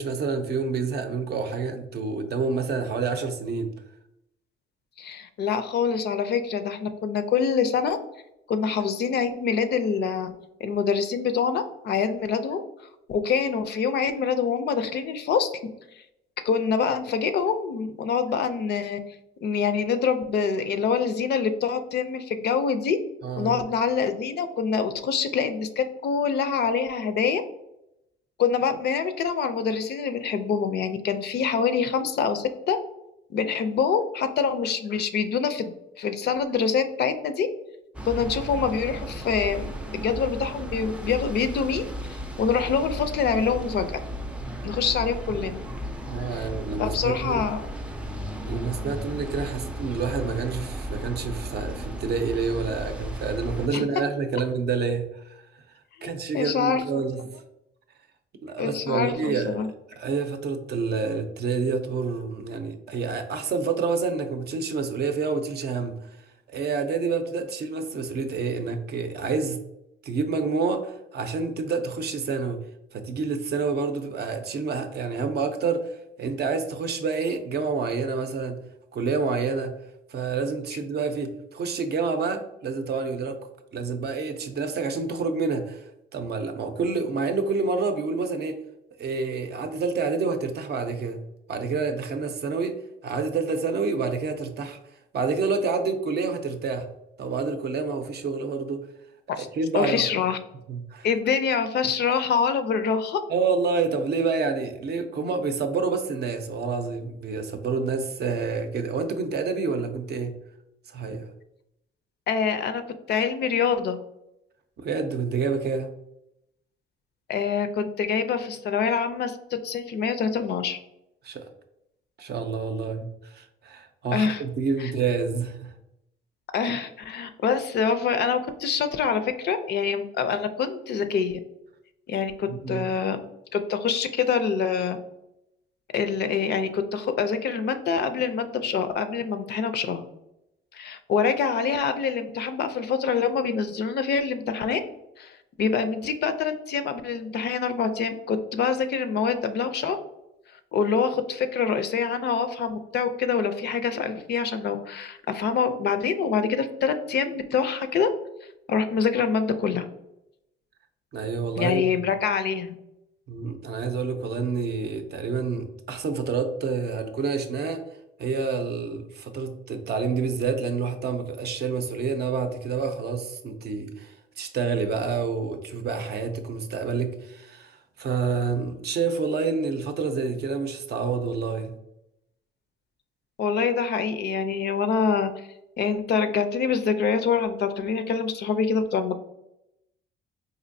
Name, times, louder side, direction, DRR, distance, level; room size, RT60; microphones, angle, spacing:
voice 1, 0.0-3.7 23.2-23.6 46.1-47.5 48.5-55.4 56.0-57.2 58.4-59.6 60.0-66.1 66.5-69.6 70.0-72.6 72.9-78.6 78.9-79.7 80.1-83.4 83.7-88.6 89.0-91.2 91.5-94.8 95.1-96.9 97.2-98.8 99.4-100.1 100.7-101.1 103.3-110.3 110.9-111.3 114.8-115.9 121.2-121.4 122.2-125.7 132.5-132.9 161.1-162.0 163.3-167.8 168.2-181.7, right 5 dB, 55° right, 7 dB, 0.5 m, -28 dB
voice 2, 5.0-8.0 8.5-10.3 10.6-12.6 13.1-15.5 16.4-19.0 19.4-23.0 23.4-27.4 28.4-32.8 33.3-37.5 38.0-43.9 44.6-45.6 46.3-46.5 46.8-47.6 53.7-53.8 56.0-57.0 58.6-59.7 99.4-99.5 99.7-100.4 101.0-103.2 112.3-112.8 113.1-114.0 117.3-120.8 124.1-124.4 124.8-124.9 126.5-131.4 132.1-133.2 133.5-135.0 135.9-140.0 140.7-144.8 145.2-150.0 150.7-158.1 158.7-159.9 161.6-162.7 183.4-185.5 185.8-189.2, left 6 dB, 60° left, 9 dB, 0.4 m, -25 dB
sound 1, 37.9-53.7, equal, 5° right, 0.4 m, -35 dB
4.1 x 2.6 x 2.6 m, 0.84 s
cardioid pair, 90°, 20 cm